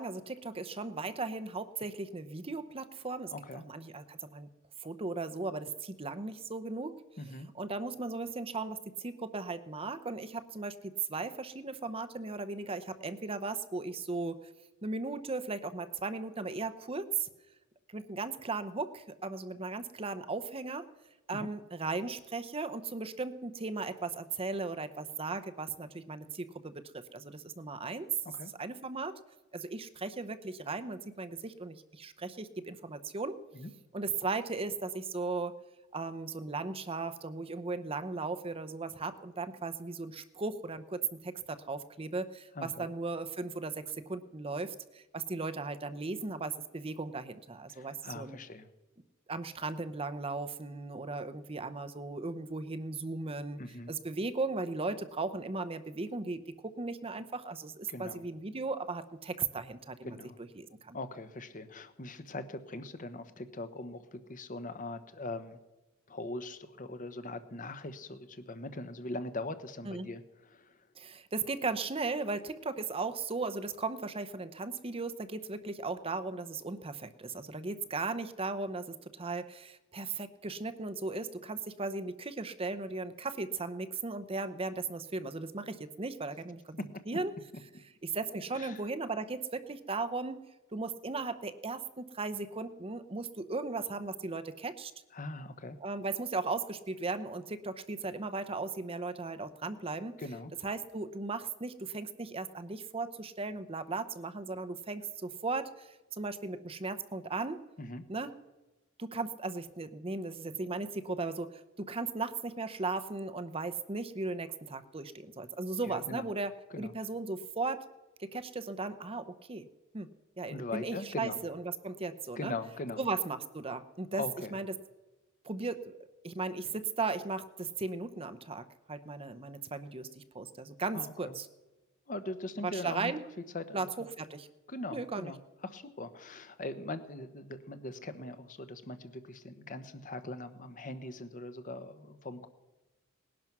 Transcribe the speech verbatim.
Also TikTok ist schon weiterhin hauptsächlich 'ne Videoplattform. Es gibt Okay. auch manche ah, kannst auch mal 'n Foto oder so, aber das zieht lang nicht so genug. Mhm. Und da muss man so 'n bisschen schauen, was die Zielgruppe halt mag. Und ich habe zum Beispiel zwei verschiedene Formate mehr oder weniger. Ich habe entweder was, wo ich so 'ne Minute, vielleicht auch mal zwei Minuten, aber eher kurz, mit 'nem ganz klaren Hook, aber so mit 'ner ganz klaren Aufhänger, Mhm. ähm, reinspreche und zum bestimmten Thema etwas erzähle oder etwas sage, was natürlich meine Zielgruppe betrifft. Also, das ist Nummer eins, das ist Okay. das eine Format. Also, ich spreche wirklich rein, man sieht mein Gesicht und ich ich spreche, ich gebe Informationen. Mhm. Und das zweite ist, dass ich so ähm, so 'n Landschaft, wo ich irgendwo entlang laufe oder so was habe und dann quasi wie so 'n Spruch oder 'n kurzen Text da drauf klebe, was Okay. dann nur fünf oder sechs Sekunden läuft, was die Leute halt dann lesen, aber es ist Bewegung dahinter. Also, weißt du, so Ah, 'n verstehe. am Strand entlang laufen oder irgendwie einmal so irgendwo hinzoomen. Das ist Mhm. Bewegung, weil die Leute brauchen immer mehr Bewegung, die die gucken nicht mehr einfach. Also, es ist quasi Genau. wie 'n Video, aber hat 'n Text dahinter, den man sich Genau. durchlesen kann. Okay, verstehe. Und wie viel Zeit verbringst du denn auf TikTok, um auch wirklich so 'ne Art, ähm, Post oder oder so 'ne Art Nachricht zu zu übermitteln? Also, wie lange dauert das dann bei Mhm. dir? Das geht ganz schnell, weil TikTok ist auch so also, das kommt wahrscheinlich von den Tanzvideos, da geht's wirklich auch darum, dass es unperfekt ist. Also, da geht's gar nicht darum, dass es total perfekt geschnitten und so ist. Du kannst dich quasi in die Küche stellen und dir 'n Kaffee zusammenmixen und der währenddessen was filmen. Also, das mache ich jetzt nicht, weil da kann ich mich nicht konzentrieren. Ich setze mich schon irgendwo hin, aber da geht's wirklich darum, du musst innerhalb der ersten drei Sekunden musst du irgendwas haben, was die Leute catcht. Ah, okay. Ähm, weil es muss ja auch ausgespielt werden und TikTok spielt's halt immer weiter aus, je mehr Leute halt auch dranbleiben. Genau. Das heißt, du du machst nicht du fängst nicht erst an, dich vorzustellen und bla bla zu machen, sondern du fängst sofort zum Beispiel mit 'nem Schmerzpunkt an, Mhm. ne? Du kannst also, ich ne nehme das ist jetzt nicht meine Zielgruppe, aber so, du kannst nachts nicht mehr schlafen und weißt nicht, wie du den nächsten Tag durchstehen sollst. Also, so Ja, was, ne, wo genau, der wo die genau. Person sofort gecatcht ist und dann: „Ah, okay, hm, ja, Und bin weiter? ich, scheiße Genau. und was kommt jetzt?“ So, ne? Genau, So genau. was machst du da. Und das ich Okay. meine, das probiert ich meine, ich sitze da, ich mache das zehn Minuten am Tag, halt meine meine zwei Videos, die ich poste, also, ganz Ah, okay. kurz. Ah, da das nimmt Quatsche dir da auch rein, nicht viel Zeit lade es ein. hoch, fertig. Ne, Genau, gar nicht. genau. Ach super. Ey, man äh, d d das kennt man ja auch so, dass manche wirklich den ganzen Tag lang am am Handy sind oder sogar vom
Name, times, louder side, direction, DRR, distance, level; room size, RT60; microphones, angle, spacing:
voice 1, 0.0-3.3 3.6-4.5 4.8-7.0 7.5-14.4 14.8-17.3 17.9-20.9 21.3-28.1 28.6-29.2 29.5-33.4 33.9-35.6 35.9-48.4 49.3-53.6 53.9-60.2 60.6-61.0 69.8-70.1 71.0-86.8 87.1-87.3 88.0-94.9 95.8-100.2 100.6-107.6 108.1-108.3 109.0-117.8 118.2-119.7 119.9-120.1 120.4-122.5 123.0-124.2 124.5-124.7 125.4-125.9 126.2-131.5 132.6-133.2 133.7-134.5 134.9-135.3, right 3 dB, 25° right, 11 dB, 0.8 m, -37 dB
voice 2, 3.3-3.6 7.2-7.5 21.3-21.5 28.3-28.5 33.5-33.7 42.6-42.9 47.7-48.7 53.6-53.9 57.9-58.2 60.0-60.4 60.9-65.6 66.1-70.8 88.5-88.8 95.1-95.8 100.2-100.5 107.8-108.0 115.8-116.3 116.7-116.9 120.5-121.4 122.4-123.0 124.1-124.5 130.9-131.3 132.1-133.1 133.5-133.8 134.7-142.5, left 2 dB, 40° left, 11 dB, 1.0 m, -41 dB
19.0 x 11.0 x 6.1 m, 1.1 s
head